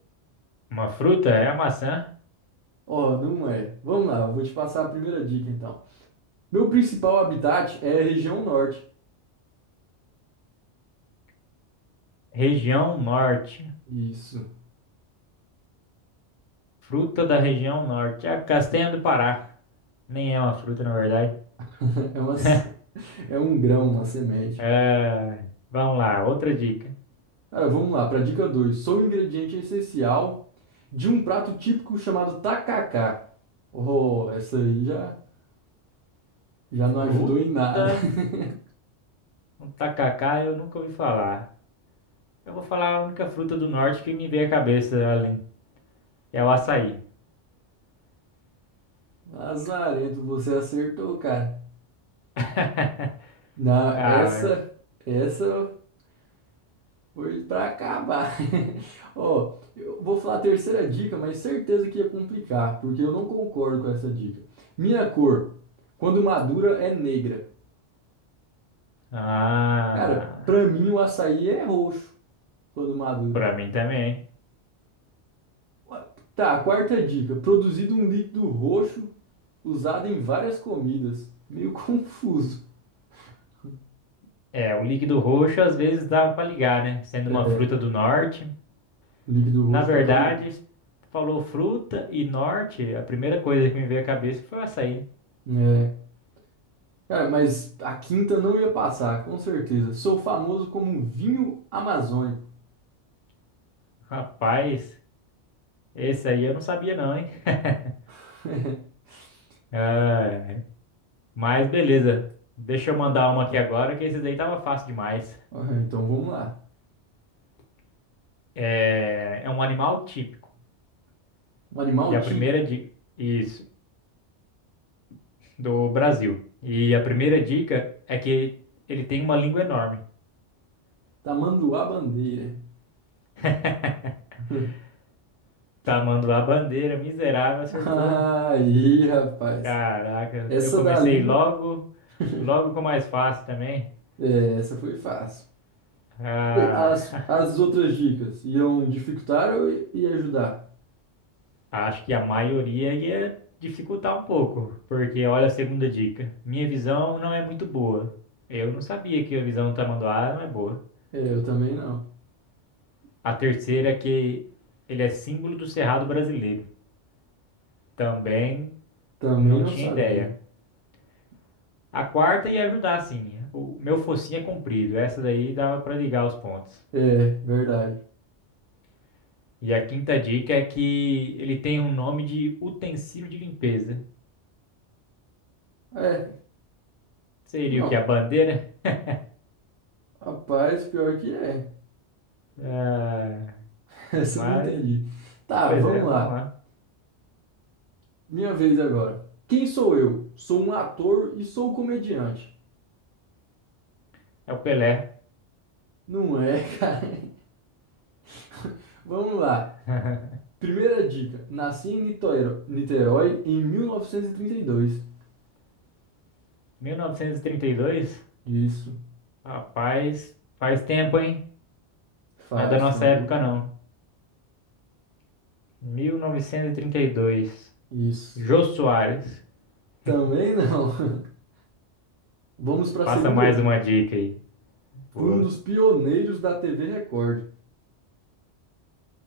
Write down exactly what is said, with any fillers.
Uma fruta é a maçã? Ó, não é. Vamos lá, eu vou te passar a primeira dica então. Meu principal habitat é a região norte. Região norte. Isso. Fruta da região norte. A castanha do Pará. Nem é uma fruta, na verdade. É uma, é um grão, uma semente. É, vamos lá, outra dica. Ah, vamos lá, para dica dois. Sou um ingrediente essencial de um prato típico chamado tacacá. Oh, essa aí já, já não ajudou em nada. Fruta. Um tacacá eu nunca ouvi falar. Eu vou falar a única fruta do norte que me veio à cabeça além. É o açaí. Lazarento, você acertou, cara. Na, Ah, velho. essa, essa foi pra acabar. Ó, eu vou falar a terceira dica, mas certeza que ia complicar, porque eu não concordo com essa dica. Minha cor, quando madura, é negra. Cara, Ah, pra mim o açaí é roxo quando maduro. pra mim também. Tá, quarta dica. Produzido um líquido roxo usado em várias comidas. Meio confuso. É, o líquido roxo às vezes dá pra ligar, né? Sendo uma É, fruta do norte. líquido Na roxo dá pra ligar. verdade, falou fruta e norte, a primeira coisa que me veio à cabeça foi o açaí. É. Cara, mas a quinta não ia passar, com certeza. Sou famoso como um vinho amazônico. Rapaz, esse aí eu não sabia não, hein? Ah, mas beleza. Deixa eu mandar uma aqui agora, que esse daí tava fácil demais. Ah, então vamos lá. É, é um animal típico. Um E animal a típico. primeira dica. Isso, do Brasil. E a primeira dica é que ele tem uma língua enorme. Tamanduá bandeira. Tamanduá bandeira, miserável, acertou. Aí, rapaz. Caraca, eu Essa comecei dali. logo, logo com o mais fácil também. É, essa foi fácil. As, Ah, as outras dicas iam dificultar ou ia ajudar? acho que a maioria ia dificultar um pouco, porque olha a segunda dica. Minha visão não é muito boa. Eu não sabia que a visão do tamanduá não é boa. É, eu também não. A terceira é que ele é símbolo do cerrado brasileiro. Também Também não não tinha sabia. ideia. A quarta ia ajudar sim. O meu focinho é comprido. Essa daí dava para ligar os pontos. É, verdade. E a quinta dica é que ele tem um nome de utensílio de limpeza. É, Seria o que? A não. bandeira? Rapaz, pior que é. Ah, Essa eu não mas, entendi. Tá, pois é, vamos vamos lá. lá. Minha vez agora. Quem sou eu? Sou um ator e sou comediante. É o Pelé. Não é, cara. Vamos lá. Primeira dica. Nasci em Niterói, Niterói em mil novecentos e trinta e dois. mil novecentos e trinta e dois? Isso. Rapaz, faz tempo, hein? Não é da Faz nossa tempo. época, não. mil novecentos e trinta e dois. Isso. Jô Soares. Também não. Vamos para a Passa segunda mais uma dica. dica aí. Fui um Pô, dos pioneiros da T V Record.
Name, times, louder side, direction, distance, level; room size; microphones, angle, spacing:
voice 1, 0.7-2.0 12.3-13.7 16.9-19.4 20.1-21.3 22.4-22.7 24.6-26.9 37.0-37.3 37.7-38.1 39.6-41.4 42.5-45.4 46.3-47.0 52.4-53.1 53.9-54.5 69.1-70.3 73.3-74.2 84.5-88.5 89.7-90.5 91.1-95.0 104.1-104.8 105.9-107.7 109.7-110.6 111.4-112.2 112.6-115.2 118.6-120.3 122.1-122.8 123.2-123.6 125.6-128.5 128.9-130.0 133.4-133.9 134.5-134.7 135.9-138.2 139.6-141.8 142.4-143.9 146.2-146.9 151.7-153.3 153.6-158.1 158.5-160.8 163.2-164.4 164.9-166.6 168.0-168.7 169.4-170.3 171.9-176.6 179.6-184.0 187.5-189.2 192.6-193.6 194.3-194.9 195.6-196.5 204.5-205.0 209.9-210.4 216.8-218.2 219.4-220.3 220.6-221.4 222.5-223.7 225.8-227.5 228.4-229.4 233.1-234.3 234.9-235.4, left 2 dB, 55° left, 0.6 m, -24 dB
voice 2, 2.9-5.8 6.5-8.8 13.9-14.5 21.7-22.5 23.0-24.6 27.5-30.4 30.9-33.2 33.7-35.1 36.7-38.6 49.3-51.6 53.6-54.6 55.1-55.7 57.2-59.5 59.8-64.3 64.8-65.5 66.0-67.4 69.9-72.1 72.8-73.4 75.9-76.0 76.4-79.1 79.6-81.2 81.5-82.6 83.1-83.3 83.6-83.7 87.3-87.6 89.3-90.3 95.5-96.0 97.1-102.4 108.2-108.8 109.1-109.3 115.5-116.5 121.7-122.4 131.2-132.6 134.4-134.7 137.7-139.7 140.5-141.3 142.2-142.5 144.2-145.4 146.5-150.6 161.1-162.0 169.2-170.3 176.9-178.0 185.9-186.3 187.7-187.9 190.2-191.7 193.9-196.3 198.3-199.2 199.5-202.4 206.1-207.2 208.3-208.7 209.0-209.7 210.6-215.0 218.5-219.0 222.4-223.5 227.9-228.4 230.1-231.2 232.6-233.7 235.2-237.5, right 4 dB, 65° right, 0.7 m, -24 dB
2.7 x 2.0 x 2.8 m
omnidirectional pair, 1.2 m